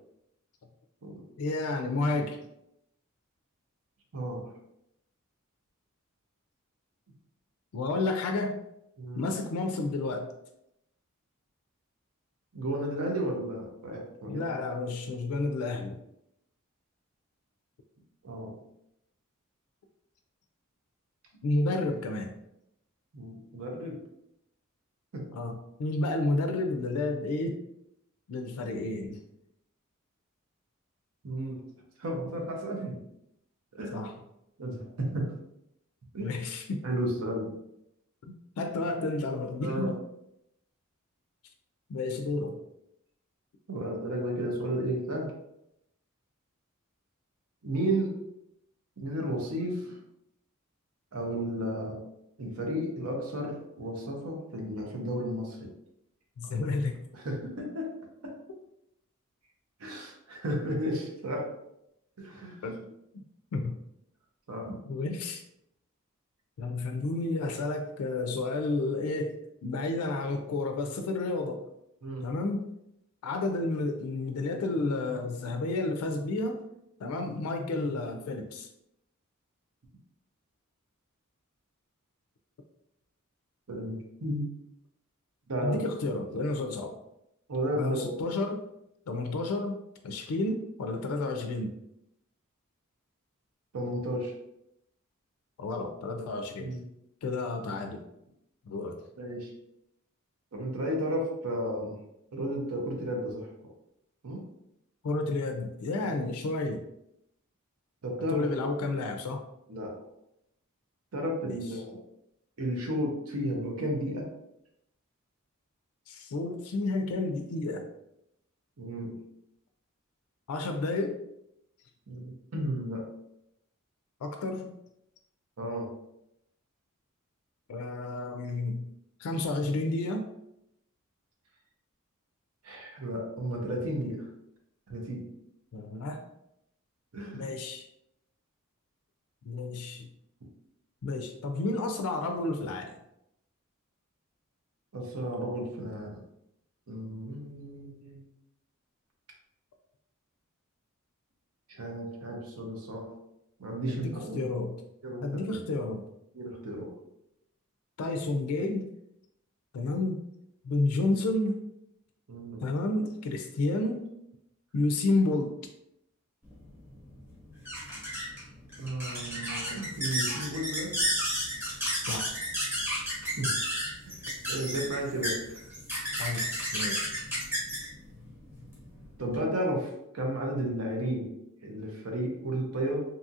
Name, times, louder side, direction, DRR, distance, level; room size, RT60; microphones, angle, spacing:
voice 1, 1.4-2.4 7.7-8.6 9.2-10.3 14.3-16.0 21.4-22.3 25.3-27.6 28.3-29.2 33.9-34.1 36.2-36.8 38.3-39.9 41.9-42.6 56.4-57.0 62.6-62.9 63.5-63.8 64.7-65.4 66.6-71.6 72.2-72.7 73.2-76.6 77.0-78.7 85.6-87.0 87.7-88.6 89.1-89.8 90.0-91.7 95.6-96.8 97.2-98.0 98.7-99.0 105.0-106.8 108.3-109.4 111.4-111.6 116.1-117.8 120.5-121.2 124.2-124.7 127.7-128.9 129.2-130.3 135.7-136.2 137.3-137.9 139.5-140.1 141.0-142.9 153.9-154.8 155.2-156.0 158.0-158.9 159.7-160.2 160.6-161.6 162.6-164.1 164.7-165.5 172.0-172.3 176.2-177.1, left 2 dB, 90° left, 5 dB, 0.3 m, -31 dB
voice 2, 4.1-4.4 9.0-9.3 12.5-14.5 18.2-18.5 23.1-24.0 25.1-25.2 31.2-31.6 32.0-32.9 33.7-34.1 34.6-35.3 36.1-36.4 36.8-37.5 39.6-39.9 43.7-45.3 47.6-48.1 49.0-50.0 51.1-52.0 52.4-55.7 56.4-56.7 57.1-57.9 59.8-61.5 62.2-62.6 64.5-64.7 72.0-72.3 83.7-84.4 85.5-85.8 87.5-88.2 93.7-94.3 96.6-96.8 99.2-99.5 100.5-102.0 102.3-103.5 104.2-104.4 106.0-106.2 108.0-108.5 109.7-109.9 111.1-112.0 112.6-114.3 118.8-119.1 122.1-123.0 125.6-125.9 132.6-134.2 134.9-135.3 137.1-137.5 144.9-146.2 146.9-148.3 151.7-153.1 153.6-154.4 155.0-155.4 156.3-156.9 162.3-162.6 168.8-171.0 173.4-173.5 174.0-174.1 174.5-175.7 179.2-181.3 181.6-183.0, right 1 dB, 90° right, 0 dB, 0.7 m, -33 dB
sound 1, 166.5-179.4, equal, 10° right, 0.9 m, -33 dB
2.7 x 2.4 x 2.7 m, 0.80 s
head